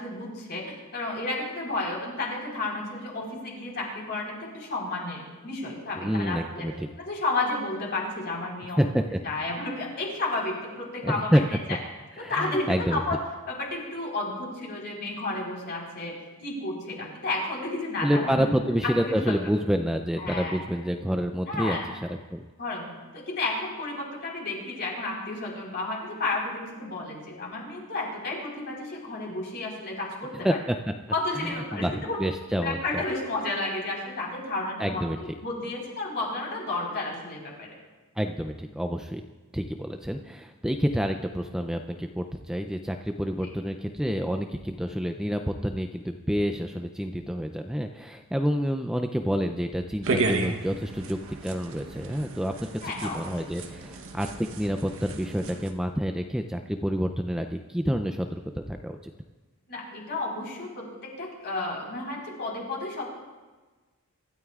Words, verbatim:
বুঝছে। কারণ এরা কিন্তু ভয় এবং তাদের একটা ধারণা ছিল যে অফিসে গিয়ে চাকরি করাটা তো একটা সম্মানের বিষয়। স্বাভাবিক হুম, তারা আসলে একদমই ঠিক। যে সমাজে বলতে পারছে যে আমার মেয়ে অফিসে যায়। এই স্বাভাবিক তো প্রত্যেক মা-বাবাই চায়। তো তাদের কিন্তু একদমই তখন ঠিক। ব্যাপারটা একটু অদ্ভুত ছিল যে মেয়ে ঘরে বসে আছে, কি করছে এটা। কিন্তু এখন দেখি যে না আসলে তারা পাড়া খুবই প্রতিবেশীরা তো আসলে আত্মবিশ্বাস বুঝবেন না যে তারা হ্যাঁ, বুঝবেন যে ঘরের মধ্যেই হ্যাঁ। আছে সারাক্ষণ। ঘরে তো কিন্তু এখন পরিবর্তনটা আমি দেখি যে এখন আত্মীয়স্বজন বা হয়তো যে পাড়া-প্রতিবেশী বলে যে আমার মেয়ে তো এতটাই প্রতিভা যে সে ঘরে বসেই আসলে কাজ করতে পারে। কত চিনি ব্যাপার। বাহ! তো বেশ ব্যাপারটা চমৎকার। বেশ মজা লাগে যে আসলে তাদের ধারণাটা একদমই বদল ঠিক। বদলিয়েছে কারণ বদলানোটা দরকার আসলে এই ব্যাপারে। একদমই ঠিক। অবশ্যই। ঠিকই বলেছেন। তো এই ক্ষেত্রে আরেকটা প্রশ্ন আমি আপনাকে করতে চাই যে চাকরি জি। পরিবর্তনের ক্ষেত্রে অনেকে কিন্তু আসলে নিরাপত্তা নিয়ে কিন্তু বেশ আসলে চিন্তিত হয়ে যান, হ্যাঁ? এবং উম অনেকে বলেন যে এটা চিন্তার জন্য Spaghetti. যথেষ্ট যৌক্তিক কারণ রয়েছে, হ্যাঁ? তো আপনার কাছে হ্যাঁ, কি মনে হয় যে অবশ্যই। আর্থিক নিরাপত্তার বিষয়টাকে মাথায় রেখে চাকরি পরিবর্তনের আগে কি ধরনের সতর্কতা থাকা উচিত? না এটা অবশ্যই প্রত্যেকটা আ মনে হয় যে পদে, পদে সত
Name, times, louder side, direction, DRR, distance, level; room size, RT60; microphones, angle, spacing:
voice 1, 0.0-6.7 7.0-8.8 9.2-11.8 12.2-13.2 13.5-18.5 18.8-19.3 20.2-20.6 21.5-21.9 22.6-30.5 31.1-32.2 32.6-37.7 43.4-43.5 52.8-53.4 59.7-60.8 61.2-63.0, left 2 dB, 50° left, -3 dB, 4.2 m, -32 dB
voice 2, 6.0-6.9 8.8-9.2 11.0-11.4 12.2-13.0 18.0-21.8 22.1-22.5 30.4-30.8 31.4-33.0 34.8-35.2 38.2-39.2 39.5-59.1, equal, 5° right, 5 dB, 0.4 m, -28 dB
sound 1, 50.0-55.7, right 3 dB, 60° right, 1.0 m, -33 dB
25.0 x 13.0 x 2.4 m, 1.3 s
head